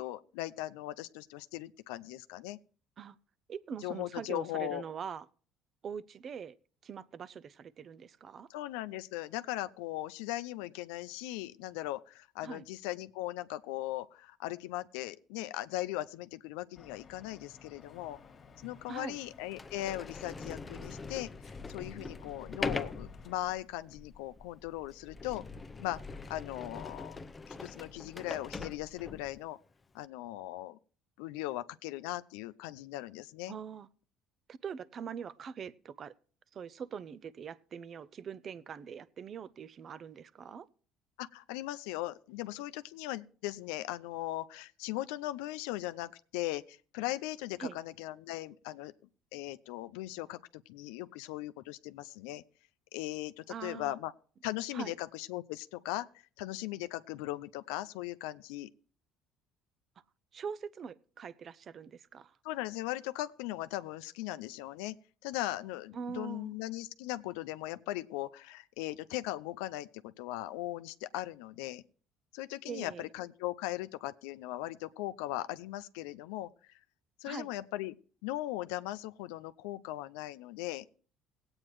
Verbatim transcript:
と、ライターの私としてはしてるって感じですかね。あ、いつもその情報と作業される情報を。のは、お家で決まった場所でされてるんですか？そうなんです。だからこう取材にも行けないし、なんだろう、あのはい。実際にこうなんかこう歩き回って、ね、あ、材料を集めてくるわけにはいかないですけれども、その代わはい。り、え エーアイ をリサーチ役にして、そういう風にこう脳をうまい感じにこうコントロールすると、ま、あの、ひとつの記事ぐらいをひねり出せるぐらいの、あの、分量は書けるなっていう感じになるんですね。ああ、例えばたまにはカフェとか、そういう外に出てやってみよう、気分転換でやってみようっていう日もあるんですか？あ、ありますよ。でもそういう時にはですね、あの、仕事の文章じゃなくて、プライベートでええ。書かなきゃなんない、あの、えっと、文章を書く時によくそういうことしてますね。えっと、例えば、あま、楽しあ、みではい。書く小説とか、楽しみで書くブログとか、そういう感じ。あ、小説も書いてらっしゃるんですか？そうなんですね、割と書くのが多分好きなんでしょうね。ただ、あの、あどんあ。なに好きなことでもやっぱりこう、えっと、手が動かないってことは往々にしてあるので、そういう時にやっぱりええ。環境を変えるとかっていうのは割と効果はありますけれども、それではい。もやっぱり脳を騙すほどの効果はないので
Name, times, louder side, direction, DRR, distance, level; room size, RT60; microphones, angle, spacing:
voice 1, 0.0-2.6 3.8-4.8 8.5-18.2 18.6-21.3 21.7-25.4 25.8-26.0 26.3-27.2 27.5-29.6 29.9-30.8 31.2-33.6 41.2-48.9 49.3-52.4 52.9-54.1 54.4-56.1 56.4-58.7 62.4-65.0 65.2-71.8 72.3-76.5 77.2-78.0 78.2-80.8, left 16 dB, 90° left, 13 dB, 0.4 m, -39 dB
voice 2, 3.5-5.3 5.8-6.6 6.8-8.5 12.4-12.6 18.9-19.2 33.5-33.9 34.5-36.1 36.5-40.7 47.6-47.8 53.5-53.9 54.7-54.9 60.3-62.4 65.9-66.6 72.7-73.1 77.2-77.5, right 7 dB, 45° right, 18 dB, 0.5 m, -43 dB
sound 1, 16.7-23.6, left 5 dB, 40° left, 1.6 m, -56 dB
Sliding door, 18.1-18.2 18.9-19.0 19.5-29.4, left 3 dB, 20° left, 0.6 m, -42 dB
18.0 x 8.7 x 3.1 m, 0.42 s
supercardioid pair, 95°, 0 cm